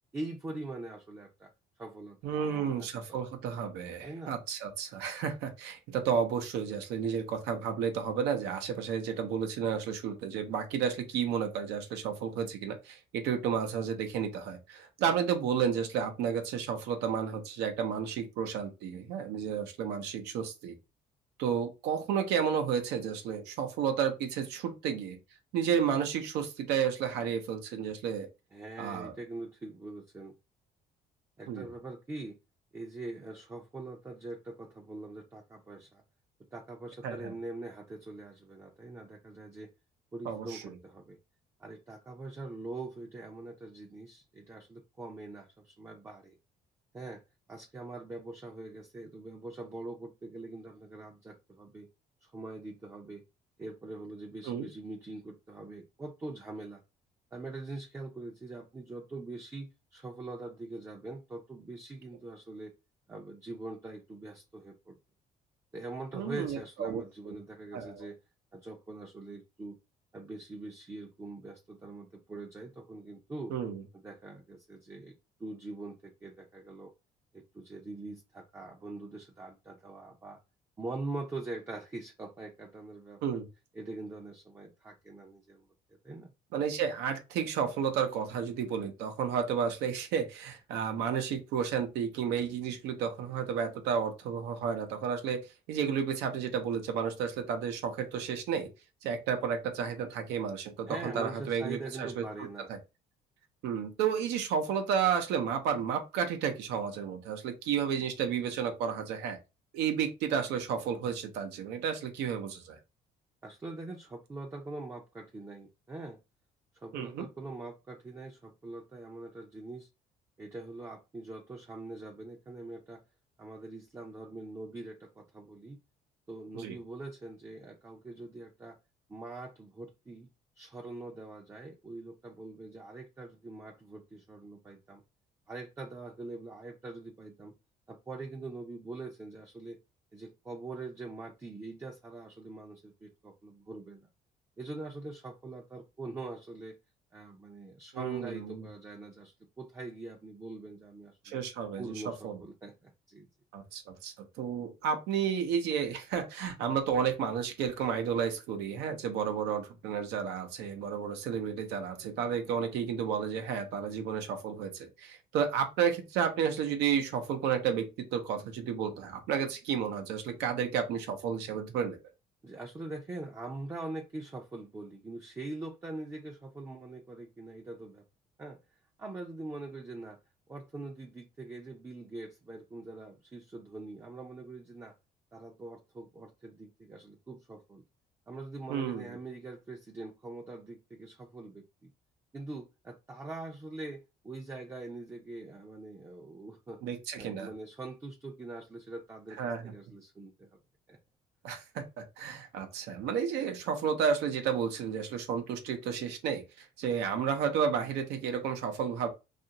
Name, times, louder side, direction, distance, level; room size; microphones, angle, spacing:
voice 1, 0.1-1.5 1.8-3.2 4.0-4.4 28.5-30.4 31.4-32.4 32.7-36.0 36.5-39.7 40.1-41.2 41.6-46.4 46.9-47.2 47.5-51.9 52.2-53.2 53.6-56.8 57.3-62.7 63.1-64.9 65.7-68.2 68.5-69.8 70.1-73.5 74.0-75.1 75.4-76.9 77.3-80.4 80.8-83.2 83.7-85.7 86.0-86.3 100.9-102.7 113.4-116.2 116.7-119.9 120.4-123.0 123.4-125.8 126.3-128.8 129.1-130.3 130.6-135.0 135.5-137.5 137.9-139.8 140.1-144.1 144.6-146.8 147.1-151.4 151.8-153.3 172.4-178.0 178.4-178.6 179.0-180.2 180.5-184.9 185.3-187.8 188.3-191.9 192.3-196.8 197.2-200.6 200.9-201.0, right 2 dB, 15° right, 0.4 m, -43 dB
voice 2, 2.2-20.7 21.4-25.2 25.5-28.3 28.8-29.1 31.5-31.7 37.0-37.3 40.2-40.8 54.4-54.7 66.1-67.4 67.7-68.1 73.5-73.8 83.2-83.5 86.5-98.7 99.0-102.2 102.7-102.8 103.6-109.4 109.7-112.8 116.9-117.3 126.5-126.7 147.9-148.6 151.2-152.4 153.5-172.0 188.7-189.1 196.8-197.5 199.4-199.7 201.4-209.1, right 7 dB, 85° right, 0.6 m, -32 dB
2.6 x 2.4 x 2.8 m
cardioid pair, 110°, 17 cm